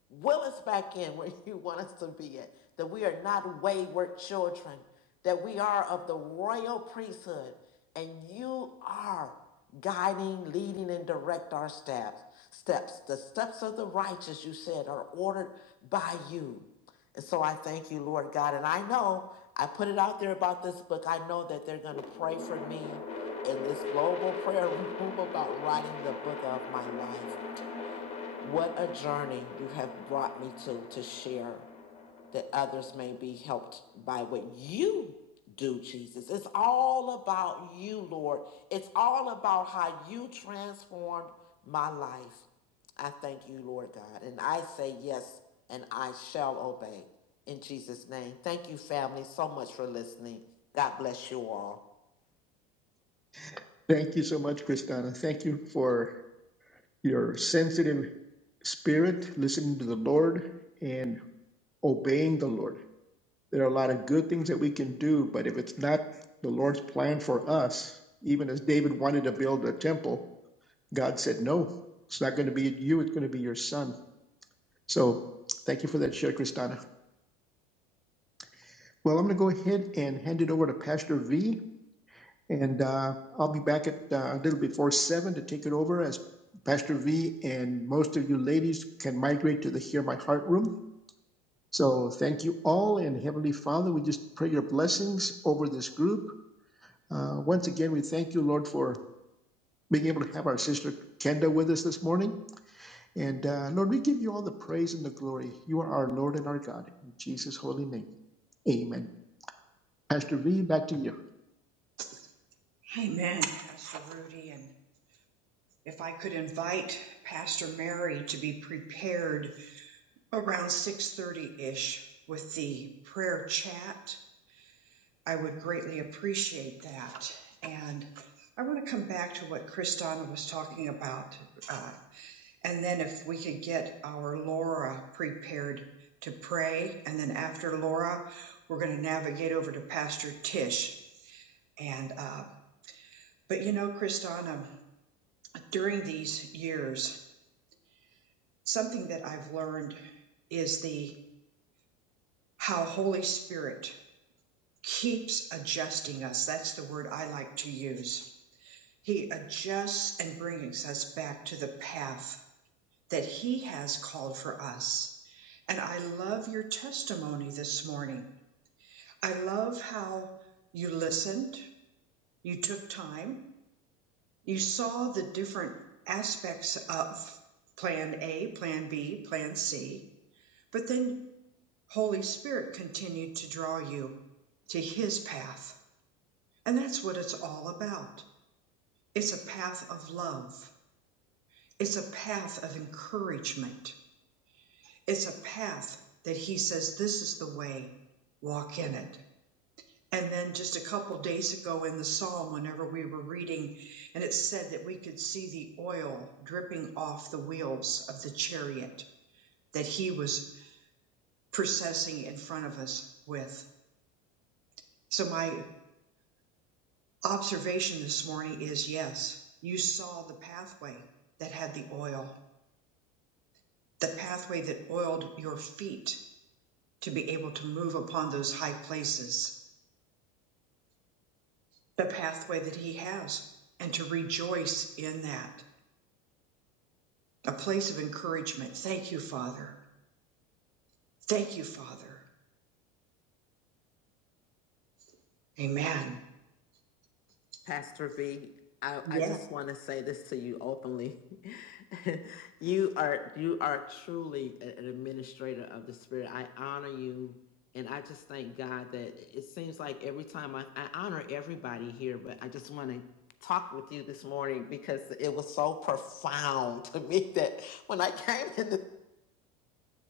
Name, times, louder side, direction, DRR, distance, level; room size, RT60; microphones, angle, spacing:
voice 1, 0.1-2.5 2.8-4.8 5.2-7.5 7.9-9.3 9.7-15.5 15.9-16.6 17.1-19.2 19.6-23.0 23.4-27.3 28.4-31.6 32.3-35.1 35.6-38.4 38.7-41.3 41.7-42.3 43.0-45.3 45.7-47.0 47.5-50.4 50.7-51.8 247.7-248.5 248.8-251.1 251.4-257.3 257.7-263.0 263.4-268.8, left 10 dB, 50° left, 11 dB, 0.6 m, -34 dB
sound 1, 21.9-34.0, left 4 dB, 30° left, 1.1 m, -40 dB
voice 2, 53.3-56.2 57.0-58.1 58.6-60.5 60.8-61.2 61.8-62.8 63.5-66.0 66.4-70.2 70.9-71.7 72.1-74.0 74.9-75.2 75.5-76.8 79.0-81.6 82.1-86.2 86.7-90.7 91.7-96.2 97.1-99.0 99.9-100.9 101.2-102.4 102.7-108.0 108.7-109.1 110.1-111.2, equal, ahead, 8 dB, 0.4 m, -29 dB
voice 3, 112.8-114.7 115.9-120.0 120.3-122.0 122.3-124.2 124.5-124.7 125.3-135.8 136.2-140.9 141.2-142.5 142.8-144.7 145.5-147.2 148.7-150.2 150.5-151.2 152.6-154.0 154.8-158.3 158.6-162.4 163.1-168.3 168.8-170.3 170.7-171.7 172.4-173.4 174.5-175.7 176.1-177.4 177.8-180.0 180.7-181.2 181.9-184.1 184.7-185.8 186.7-188.1 189.1-190.7 191.8-193.9 194.8-196.0 196.2-197.9 198.4-199.2 200.1-208.9 209.7-210.8 211.5-213.6 215.1-215.7 217.2-221.0 221.4-222.4 224.0-226.2 227.0-229.5 232.0-233.4 233.8-235.5 237.4-239.8 241.3-242.2 245.6-246.2 249.0-249.4, right 7 dB, 70° right, 8 dB, 0.9 m, -34 dB
7.1 x 6.9 x 3.6 m, 0.91 s
supercardioid pair, 100°, 20 cm